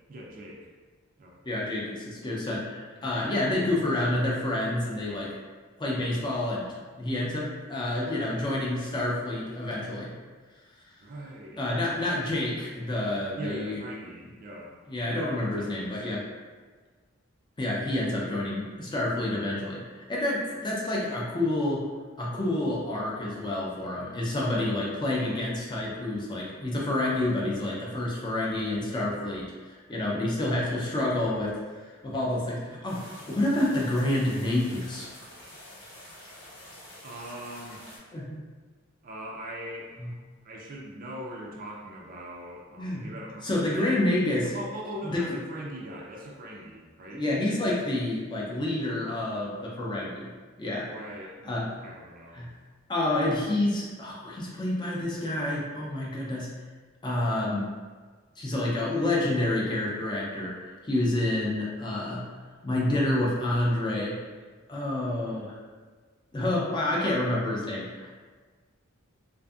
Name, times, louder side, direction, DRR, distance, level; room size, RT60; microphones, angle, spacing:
voice 1, 0.1-0.7 1.2-1.4 11.0-12.0 13.4-16.1 37.0-37.9 39.0-40.1 40.4-47.3 50.8-52.5, right 1 dB, 40° right, -2 dB, 0.4 m, -41 dB
voice 2, 1.4-5.4 5.8-6.7 7.0-10.1 11.6-13.8 14.9-16.2 17.6-21.8 22.2-31.6 32.0-35.1 38.1-38.4 40.0-40.1 42.7-43.1 43.4-44.5 45.0-45.4 47.1-50.3 50.6-50.9 51.4-51.7 52.3-52.5 52.9-56.5 57.0-57.7 58.4-60.5 60.8-62.2 62.6-64.2 64.7-65.6 66.3-68.1, left 1 dB, 20° left, -4 dB, 0.4 m, -28 dB
sound 1, 32.9-38.0, left 1 dB, 80° left, 0.9 m, -48 dB
2.5 x 2.5 x 2.3 m, 1.4 s
head